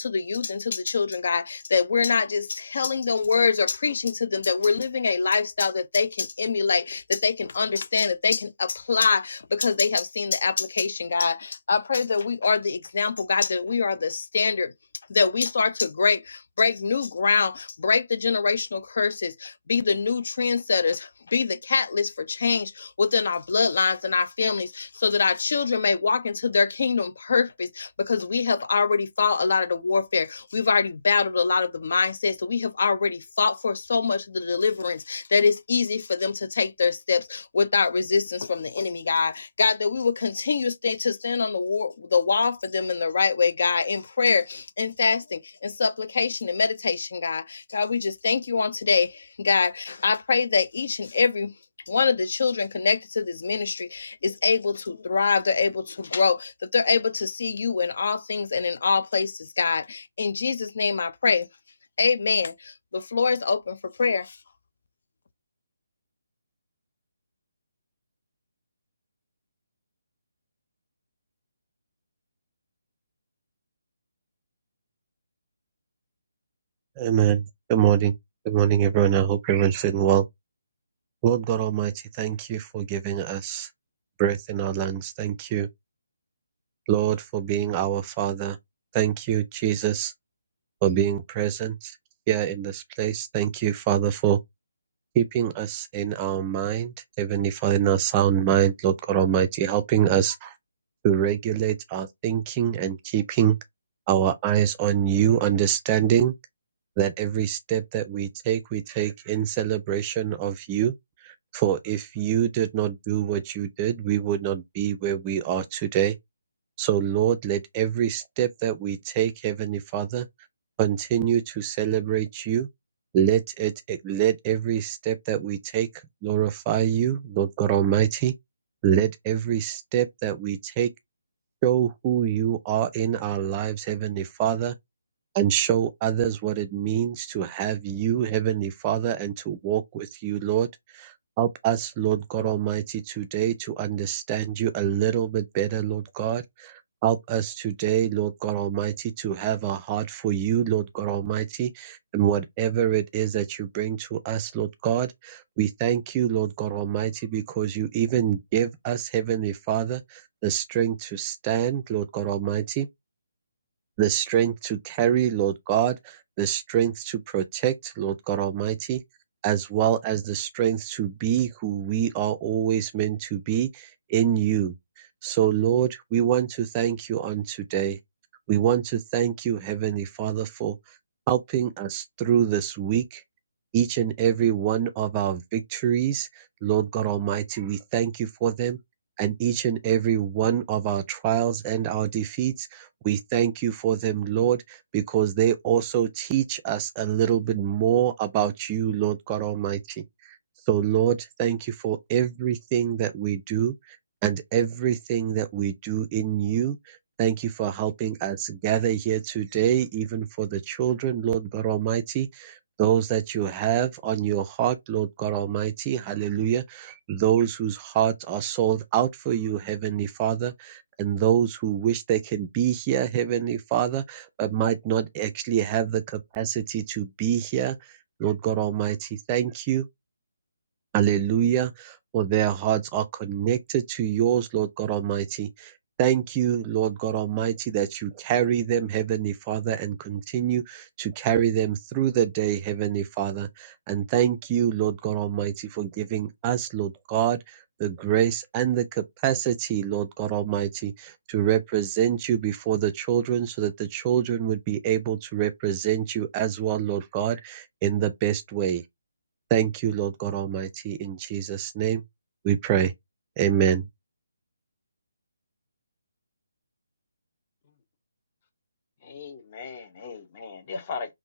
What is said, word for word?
to the youth and to the children, God, that we're not just telling them words or preaching to them, that we're living a lifestyle that they can emulate, that they can understand, that they can apply because they have seen the application, God. I pray that we are the example, God, that we are the standard, that we start to break, break new ground, break the generational curses, be the new trendsetters, be the catalyst for change within our bloodlines and our families, so that our children may walk into their kingdom purpose, because we have already fought a lot of the warfare. We've already battled a lot of the mindsets. So we have already fought for so much of the deliverance that it's easy for them to take their steps without resistance from the enemy, God. God, that we will continue to stay to stand on the war, the wall for them in the right way, God, in prayer, in fasting, in supplication, and meditation, God. God, we just thank you on today, God. I pray that each and every one of the children connected to this ministry is able to thrive. They're able to grow, that they're able to see you in all things and in all places, God. In Jesus' name I pray. Amen. The floor is open for prayer. Amen. Good morning. Good morning, everyone. I hope everyone's feeling well. Lord God Almighty, thank you for giving us breath in our lungs. Thank you, Lord, for being our Father. Thank you, Jesus, for being present here in this place. Thank you, Father, for keeping us in our mind, Heavenly Father, in our sound mind, Lord God Almighty, helping us to regulate our thinking and keeping our eyes on you, understanding that every step that we take, we take in celebration of you. For if you did not do what you did, we would not be where we are today. So Lord, let every step that we take, Heavenly Father, continue to celebrate you. Let it, let every step that we take glorify you, Lord God Almighty. Let every step that we take show who you are in our lives, Heavenly Father, and show others what it means to have you, Heavenly Father, and to walk with you, Lord. Help us, Lord God Almighty, today to understand you a little bit better, Lord God. Help us today, Lord God Almighty, to have a heart for you, Lord God Almighty, and whatever it is that you bring to us, Lord God. We thank you, Lord God Almighty, because you even give us, Heavenly Father, the strength to stand, Lord God Almighty, the strength to carry, Lord God, the strength to protect, Lord God Almighty, as well as the strength to be who we are always meant to be in you. So, Lord, we want to thank you on today. We want to thank you, Heavenly Father, for helping us through this week. Each and every one of our victories, Lord God Almighty, we thank you for them. And each and every one of our trials and our defeats, we thank you for them, Lord, because they also teach us a little bit more about you, Lord God Almighty. So, Lord, thank you for everything that we do and everything that we do in you. Thank you for helping us gather here today, even for the children, Lord God Almighty, those that you have on your heart, Lord God Almighty. Hallelujah. Those whose hearts are sold out for you, Heavenly Father, and those who wish they can be here, Heavenly Father, but might not actually have the capacity to be here. Lord God Almighty, thank you. Hallelujah. For their hearts are connected to yours, Lord God Almighty. Thank you, Lord God Almighty, that you carry them, Heavenly Father, and continue to carry them through the day, Heavenly Father. And thank you, Lord God Almighty, for giving us, Lord God, the grace and the capacity, Lord God Almighty, to represent you before the children so that the children would be able to represent you as well, Lord God, in the best way. Thank you, Lord God Almighty. In Jesus' name we pray. Amen. Amen. Amen. Dear Father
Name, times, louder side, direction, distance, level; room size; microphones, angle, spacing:
voice 1, 0.0-14.7 15.1-51.5 51.9-61.5 62.0-64.4, left 5 dB, 55° left, 0.4 m, -24 dB
voice 2, 77.0-78.2 78.4-80.3 81.2-83.7 84.2-85.7 86.9-88.6 88.9-90.1 90.8-92.0 92.3-94.4 95.2-100.5 101.0-103.6 104.1-106.3 107.0-110.9 111.2-116.2 116.8-120.3 120.8-122.7 123.1-125.9 126.2-128.3 128.8-130.9 131.6-134.7 135.3-140.7 140.9-162.9 164.0-169.0 169.4-178.0 178.5-180.8 181.3-183.2 183.7-188.8 189.2-200.0 200.7-204.0 204.2-227.8 228.2-229.9 230.9-235.7 236.0-258.8 259.5-262.0 262.4-262.9 263.4-263.9, right 10 dB, 25° right, 0.3 m, -25 dB
voice 3, 269.0-271.1, left 4 dB, 35° left, 0.9 m, -37 dB
3.5 x 2.4 x 2.5 m
figure-of-eight pair, 150°, 0 cm